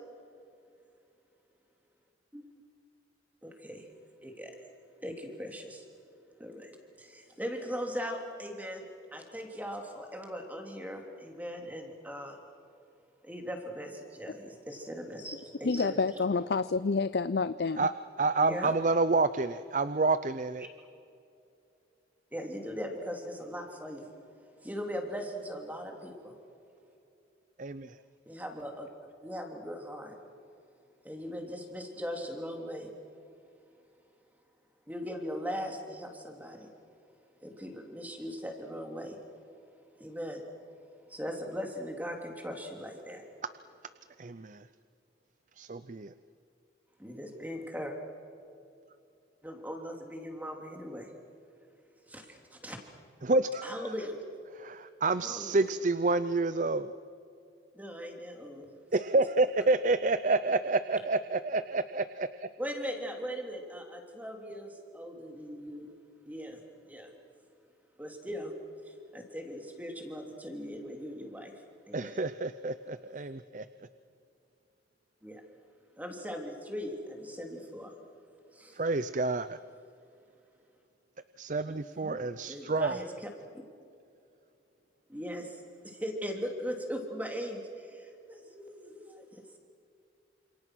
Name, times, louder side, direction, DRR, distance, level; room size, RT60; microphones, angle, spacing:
voice 1, 3.4-3.8 4.2-4.7 5.0-5.9 6.4-8.8 9.1-12.4 13.2-16.0 18.4-18.7 20.6-20.7 22.3-24.1 24.6-26.3 28.3-28.9 29.2-30.2 31.0-32.9 34.9-36.7 37.4-39.2 40.0-40.4 41.1-43.2 47.0-48.0 49.4-51.1 52.1-52.8 53.6-54.2 55.2-55.7 57.7-58.7 62.6-65.9 66.3-67.1 68.0-68.5 68.8-72.2 75.2-75.4 76.0-77.9 78.5-78.8 81.7-82.2 82.5-83.3 85.1-89.6, equal, 10° right, 2 dB, 3.1 m, -39 dB
voice 2, 15.6-17.9, left 4 dB, 60° left, 14 dB, 0.5 m, -29 dB
voice 3, 18.2-20.7 27.6-27.9 44.2-44.6 45.6-46.1 53.2-53.7 54.6-56.9 58.9-62.5 71.9-73.6 78.8-79.6 81.4-83.0, right 3 dB, 45° right, 13 dB, 0.6 m, -29 dB
29.0 x 27.5 x 6.2 m, 2.6 s
head